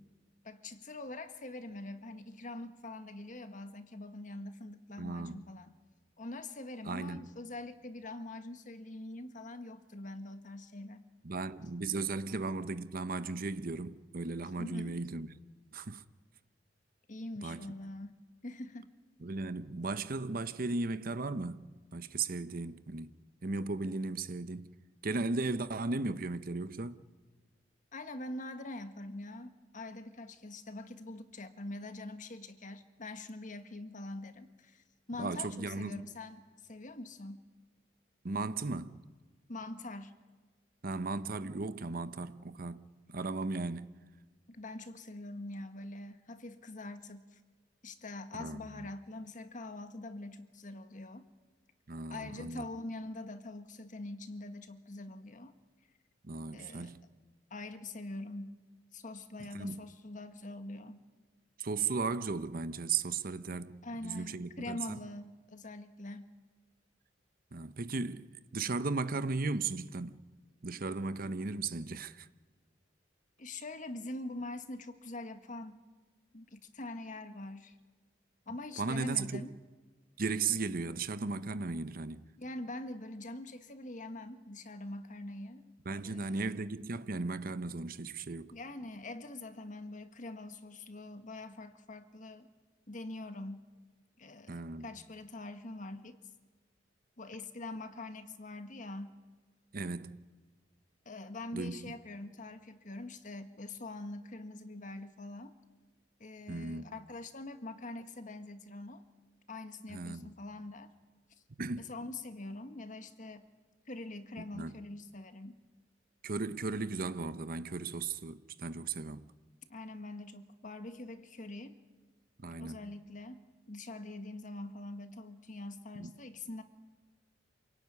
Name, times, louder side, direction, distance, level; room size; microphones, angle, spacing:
voice 1, 0.4-5.7 6.2-11.1 14.6-15.0 17.1-18.1 18.4-18.9 27.9-37.4 39.5-40.1 44.5-47.4 47.8-51.3 52.1-55.5 56.5-56.9 57.5-58.5 58.9-61.0 63.8-66.3 73.4-75.8 76.3-77.8 78.5-79.5 82.4-85.7 86.0-86.4 88.5-92.5 92.9-93.7 94.2-96.2 97.2-99.1 101.0-105.5 106.2-109.0 109.5-110.9 111.8-113.4 113.9-115.6 119.7-121.8 122.5-126.6, left 2 dB, 45° left, 1.7 m, -44 dB
voice 2, 5.0-5.4 6.9-7.3 11.2-15.4 15.7-16.0 17.4-17.7 19.2-23.1 23.4-24.7 25.0-27.0 35.2-36.0 38.2-39.0 40.8-43.9 48.3-48.9 51.9-52.6 56.2-57.0 59.5-59.8 61.6-65.0 67.5-70.2 70.6-72.3 78.8-79.5 80.2-82.3 85.9-88.5 94.5-94.9 99.7-100.2 101.5-101.9 106.5-106.9 109.9-110.3 111.6-111.9 114.5-114.7 116.2-119.3 122.4-122.8 126.0-126.1, right 3 dB, 50° right, 0.9 m, -36 dB
28.0 x 17.5 x 9.6 m
head